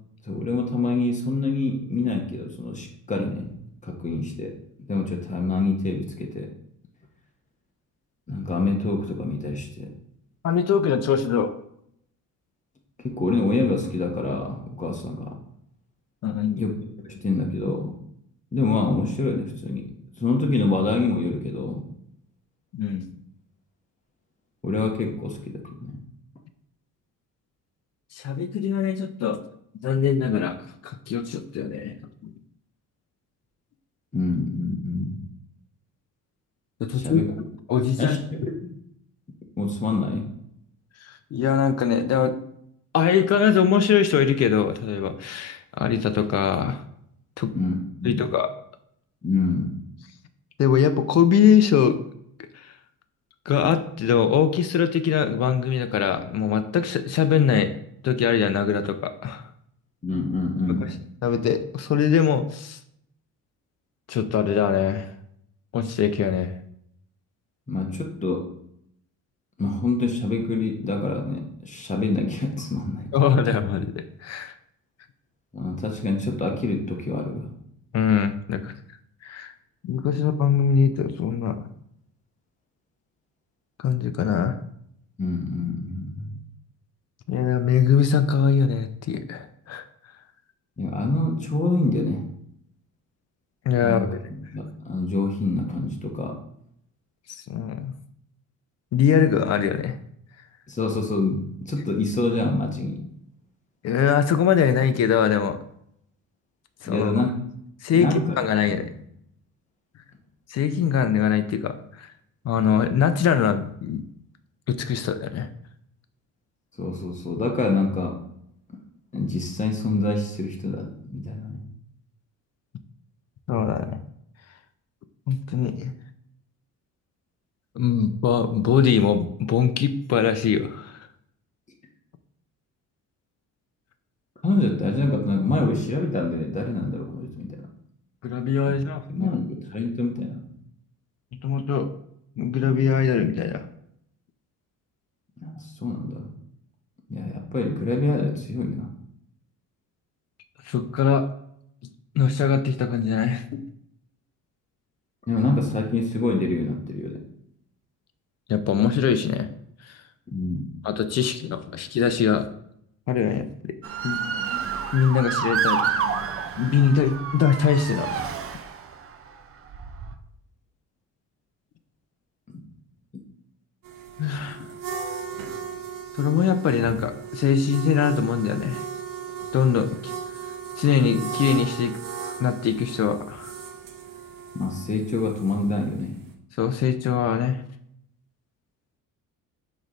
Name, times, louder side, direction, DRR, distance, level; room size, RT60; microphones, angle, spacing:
voice 1, 0.3-3.5 3.8-6.5 8.3-9.9 13.0-15.4 16.6-16.7 17.1-17.9 18.5-19.9 20.2-21.8 24.6-26.0 34.1-35.2 36.9-37.3 38.0-38.8 39.6-40.3 47.5-48.3 49.2-49.8 60.0-61.0 67.7-68.5 69.6-73.1 75.5-77.5 85.2-86.4 90.8-92.2 93.8-96.4 100.7-103.0 106.8-107.4 107.9-108.4 108.7-108.8 116.8-118.2 119.1-121.7 134.4-137.6 138.7-138.8 139.1-140.5 145.4-146.3 147.1-148.9 155.3-157.2 160.3-160.7 184.5-186.1, left 3 dB, 20° left, 3 dB, 1.1 m, -26 dB
voice 2, 10.4-11.5 16.2-16.6 22.7-23.1 28.2-29.4 29.8-30.6 30.8-32.0 32.2-32.3 36.8-37.2 37.7-38.5 41.0-42.4 42.9-46.8 47.4-47.5 48.0-48.5 50.6-52.0 52.5-52.7 53.5-57.7 58.0-59.4 61.2-62.8 64.1-65.1 65.7-66.5 69.6-69.7 73.1-74.5 77.9-78.7 79.2-79.5 79.8-81.6 83.8-84.6 87.3-89.8 93.7-94.2 97.3-97.9 98.9-100.0 103.8-105.6 106.8-107.1 107.8-108.9 110.5-112.1 112.4-114.0 114.7-115.5 123.5-124.0 125.3-125.9 127.8-131.0 138.2-139.3 141.4-141.9 142.4-143.7 150.7-151.3 152.2-153.6 158.5-159.5 160.8-162.5 163.1-163.7 164.0-164.2 164.9-165.8 166.6-168.3 174.2-174.7 176.2-178.8 179.5-180.1 180.8-182.0 182.4-183.5 186.6-187.6, left 8 dB, 50° left, 11 dB, 0.5 m, -22 dB
Motor vehicle (road) / Siren, 163.8-169.1 169.7-170.1, right 7 dB, 40° right, 0.6 m, -28 dB
sound 1, 173.8-186.3, right 7 dB, 70° right, 1.0 m, -36 dB
6.2 x 3.2 x 5.1 m, 0.71 s
cardioid pair, 120°, 35 cm